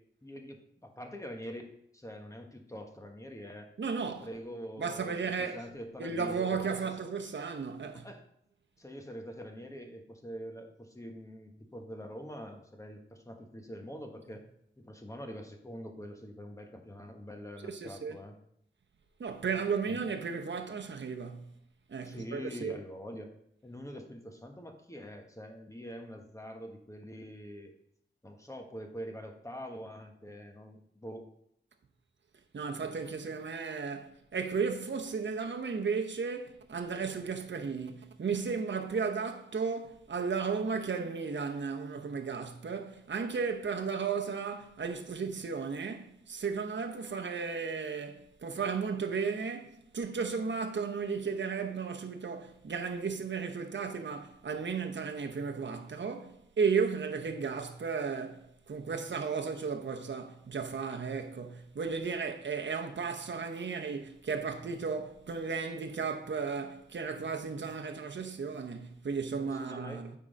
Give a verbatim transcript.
Io, io- a parte che Ranieri, cioè, non è un piuttosto, Ranieri è, No, no, basta prego, vedere ristorante del il lavoro che ha paradiso. fatto quest'anno. Eh. Eh, se io sarei stato Ranieri e fossi, fossi un tifoso della Roma, sarei la persona più felice del mondo perché il prossimo anno arriva secondo quello se gli fai un bel campionato, un bel Sì, sì, sì. mercato, eh. No, perlomeno nei primi quattro si arriva. Ecco, quello Sì, sì. hai voglia. E il nome dello Spirito Santo, ma chi è? Cioè, lì è un azzardo di quelli, non lo so, puoi, puoi arrivare ottavo anche, non- boh. No, infatti anche secondo me... Ecco, io fossi nella Roma invece andrei su Gasperini. Mi sembra più adatto alla Roma che al Milan, uno come Gasper. Anche per la rosa a disposizione, secondo me può fare, può fare molto bene. Tutto sommato non gli chiederebbero subito grandissimi risultati, ma almeno entrare nei primi quattro. E io credo che Gasper con questa rosa ce la possa già fare, ecco. Voglio dire, è, è un passo Ranieri che è partito con l'handicap eh, che era quasi in zona retrocessione, quindi Ma insomma,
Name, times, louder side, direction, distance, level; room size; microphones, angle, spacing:
voice 1, 0.2-3.7 4.2-6.8 7.9-8.2 8.8-14.4 14.8-18.4 19.9-20.0 22.0-23.3 23.6-27.7 28.2-31.3 69.4-70.0, equal, 15° left, 1.1 m, -45 dB
voice 2, 3.8-4.3 4.8-5.7 6.0-8.1 17.6-18.2 19.2-21.5 21.9-22.8 32.5-58.4 58.7-70.1, right 5 dB, 65° right, 0.7 m, -34 dB
8.4 x 3.8 x 5.1 m
wide cardioid pair, 80°, 20 cm